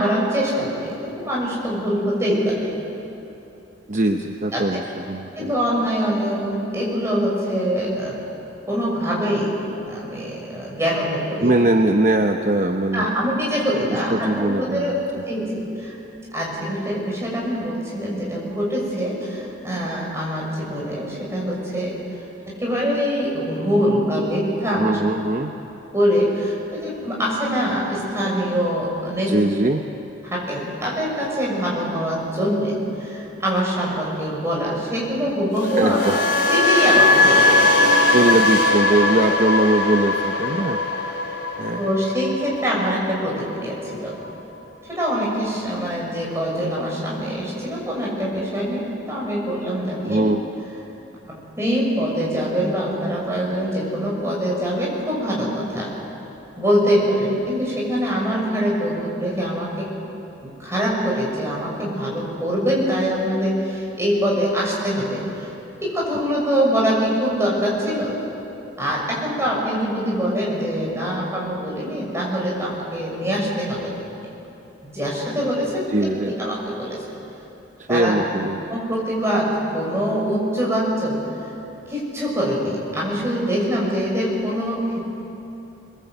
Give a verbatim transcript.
করার চেষ্টা করি। মানুষ তো ভুল হতেই পারে। জি, জি, তা তো তাতে অবশ্যই। হুম, হুম। কিন্তু অন্যায়, অনিয়ম এগুলো হচ্ছে আ কোনোভাবেই আমি আ জ্ঞানত করি না। মেনে নে নেয়াটা মানে না, আমি নিজে করি না। কষ্টকর আমার মনে উপরে করেন। জি। জি, জি। আজকে যেটা বিষয়টা আপনি বলছিলেন যেটা ঘটেছে আ আমার জীবনে সেটা হচ্ছে একেবারেই ভুল বা মিথ্যা হুম, আশা হুম, হুম। করে ওই যে আছে না স্থানীয় জি, জি। নেতৃত্ব থাকেন, তাদের কাছে ভালো হওয়ার জন্যে আমার সম্পর্কে বলা, সেগুলো হুবহু আমার স্ত্রীই আমাকে বলে দিয়েছে। বলে দিচ্ছেন যে এগুলো আপনার নামে বলেছে, তাই না? তো হ্যাঁ। সেই ক্ষেত্রে আমার একটা প্রতিক্রিয়া ছিল। সেটা অনেকের সা মানে যে কয়জন আমার সামনে এসেছিল কোনো একটা বিষয় নিয়ে। তো আমি বললাম, "দেখেন, হুম, আপনি পদে যাবেন বা আপনারা কয়েকজন যেকোনো পদে যাবেন খুব ভালো কথা। বলতেই পারেন। কিন্তু সেখানে আমার ঘাড়ে বন্দুক রেখে আমাকে খারাপ করে যে আমাকে ভালো করবেন তাই আপনাদের এই পদে আসতে হবে। এই কথাগুলো তো বলা কি খুব দরকার ছিল? আর এখন তো আপনি যদি বলেন যে, 'না আমি বলিনি' তাহলে তো আমাকে নিয়ে আসতে হবে। যার সাথে বলেছেন জি, জি। তিনি আমাকে বলেছেন। সে তারা আমাকে বলবে। কোনো প্রতিবাদ, কোনো উচ্চবাচ্য কিচ্ছু করেনি। আমি শুধু দেখলাম যে এদের কোনো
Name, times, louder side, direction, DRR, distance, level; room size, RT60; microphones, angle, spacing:
voice 1, 0.0-2.7 4.5-4.8 5.3-8.2 8.7-9.5 9.8-11.5 12.9-15.0 15.3-16.0 16.3-22.0 22.6-25.0 25.9-29.3 30.2-36.2 36.5-38.0 41.8-44.1 44.9-50.3 51.3-55.9 56.6-59.9 60.4-65.5 65.8-68.2 68.8-73.9 74.8-75.9 76.2-77.0 77.9-78.1 78.7-81.2 81.9-85.0, equal, 15° right, -4 dB, 6.6 m, -24 dB
voice 2, 3.9-5.5 11.4-13.1 13.8-15.2 24.7-25.6 29.3-29.9 35.8-36.2 38.1-40.8 41.6-41.9 50.0-50.4 75.9-76.3 77.8-78.8, right 1 dB, 40° right, 4 dB, 0.8 m, -21 dB
sound 1, 35.5-43.6 43.9-44.3, left 2 dB, 70° left, 3.7 m, -19 dB
27.0 x 22.0 x 8.1 m, 3.0 s
head